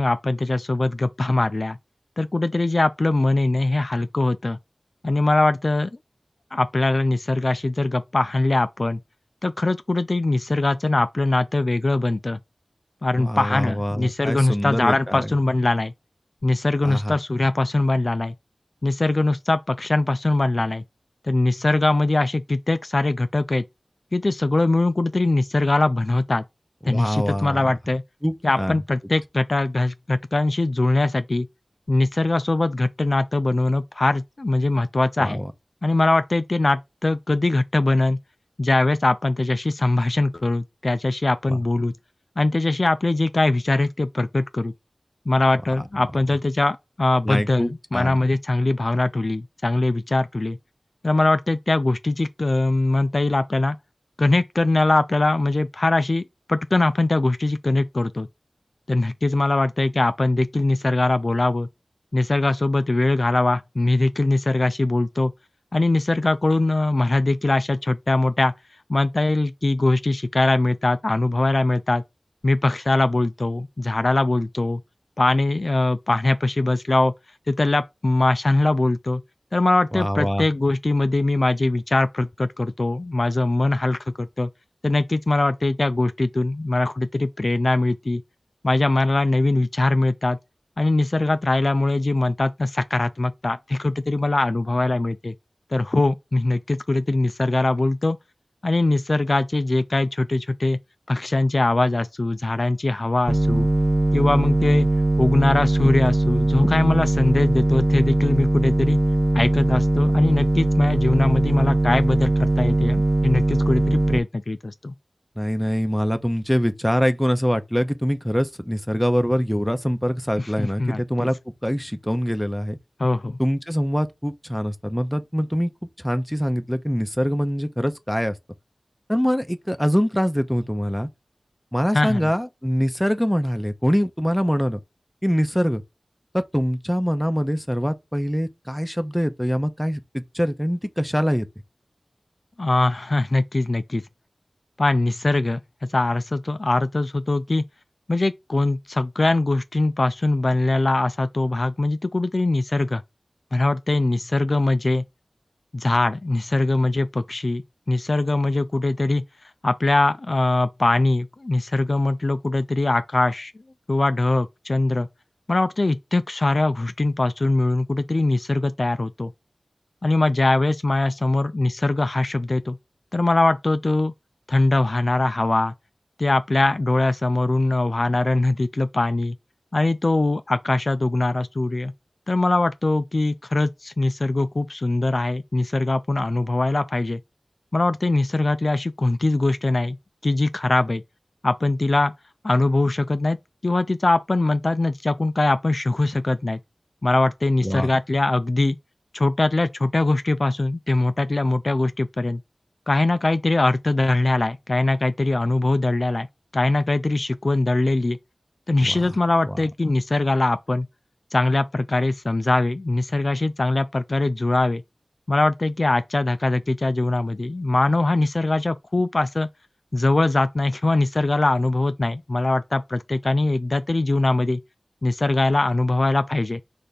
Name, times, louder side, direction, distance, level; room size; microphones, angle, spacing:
voice 1, 0.0-1.8 2.2-4.6 5.0-5.9 6.5-9.0 9.4-12.4 13.0-15.9 16.4-18.3 18.8-20.8 21.2-23.6 24.1-26.4 26.9-28.0 28.4-31.5 31.9-35.4 35.8-38.2 38.6-41.9 42.4-44.7 45.3-50.6 51.0-53.8 54.2-56.2 56.5-58.3 58.9-61.7 62.1-65.3 65.7-68.5 68.9-72.0 72.4-74.8 75.2-77.1 77.5-79.2 79.5-84.5 84.8-88.2 88.6-90.4 90.8-95.4 95.7-98.2 98.6-100.8 101.1-103.7 104.1-104.9 105.2-109.0 109.3-114.9 120.4-121.3 123.0-123.4 131.9-132.3 142.6-144.0 144.8-145.6 145.9-147.6 148.1-153.0 153.5-155.0 155.7-159.2 159.6-163.5 163.9-165.1 165.5-169.3 170.0-172.8 173.1-174.1 174.5-175.7 176.2-179.4 179.7-181.9 182.3-187.2 187.7-190.0 190.2-191.0 191.4-192.1 192.4-193.4 193.6-196.6 197.0-198.8 199.1-202.4 202.9-206.3 206.5-208.2 208.7-210.9 211.3-214.8 215.3-219.5 219.9-224.6 225.0-226.6, left 2 dB, 55° left, 0.3 m, -21 dB
voice 2, 13.2-15.3 16.8-17.2 26.8-27.7 28.2-28.8 35.2-35.5 41.5-41.6 47.2-48.2 79.9-80.4 115.4-121.4 121.6-122.8 123.4-125.7 126.0-128.4 129.1-131.1 131.7-134.8 135.2-135.8 136.3-141.5 197.6-197.9 208.8-209.1 209.5-209.6, equal, 5° left, 0.6 m, -24 dB
sound 1, 103.3-114.2, right 2 dB, 50° right, 0.4 m, -20 dB
3.4 x 3.3 x 4.0 m
wide cardioid pair, 60°, 0 cm